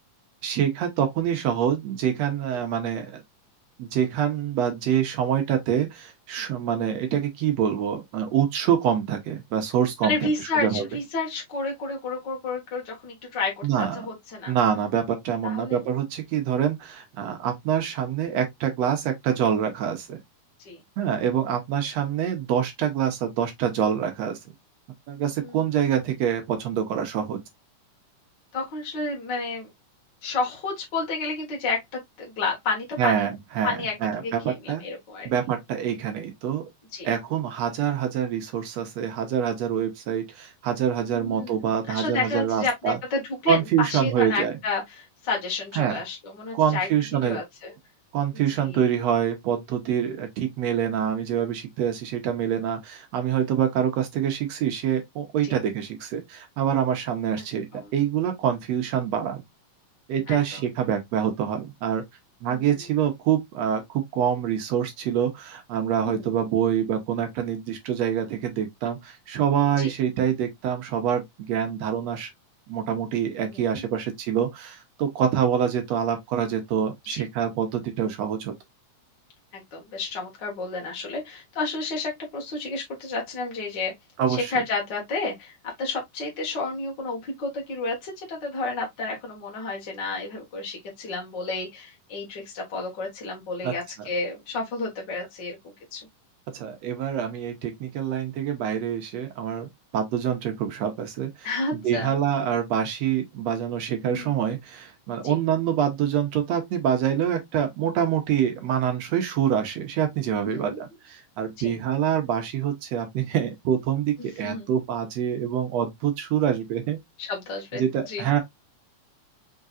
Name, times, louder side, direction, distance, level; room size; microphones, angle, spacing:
voice 1, 0.4-3.2 3.8-10.3 10.5-10.8 13.6-14.1 14.5-20.2 21.0-24.4 25.1-27.4 33.0-34.8 35.2-36.6 37.0-43.0 43.5-44.6 45.8-46.0 46.5-47.4 48.1-59.4 60.1-62.0 62.4-72.3 72.7-78.5 84.2-84.5 93.6-93.7 96.5-99.7 99.9-117.0 117.7-118.4, right 9 dB, 70° right, 1.7 m, -26 dB
voice 2, 10.0-14.6 15.4-15.8 20.6-20.8 25.4-25.6 28.5-29.7 30.2-33.3 33.6-35.3 36.9-37.1 41.1-46.9 47.2-47.7 48.5-48.8 55.4-55.5 57.7-57.9 60.3-60.6 62.5-62.7 66.0-66.3 69.8-69.9 73.5-73.8 77.1-77.2 79.5-83.9 84.3-96.1 101.4-102.1 104.0-104.3 105.2-105.4 110.4-110.8 111.6-111.7 114.2-114.7 117.2-118.3, left 3 dB, 50° left, 1.5 m, -31 dB
5.5 x 3.8 x 2.4 m
omnidirectional pair, 3.7 m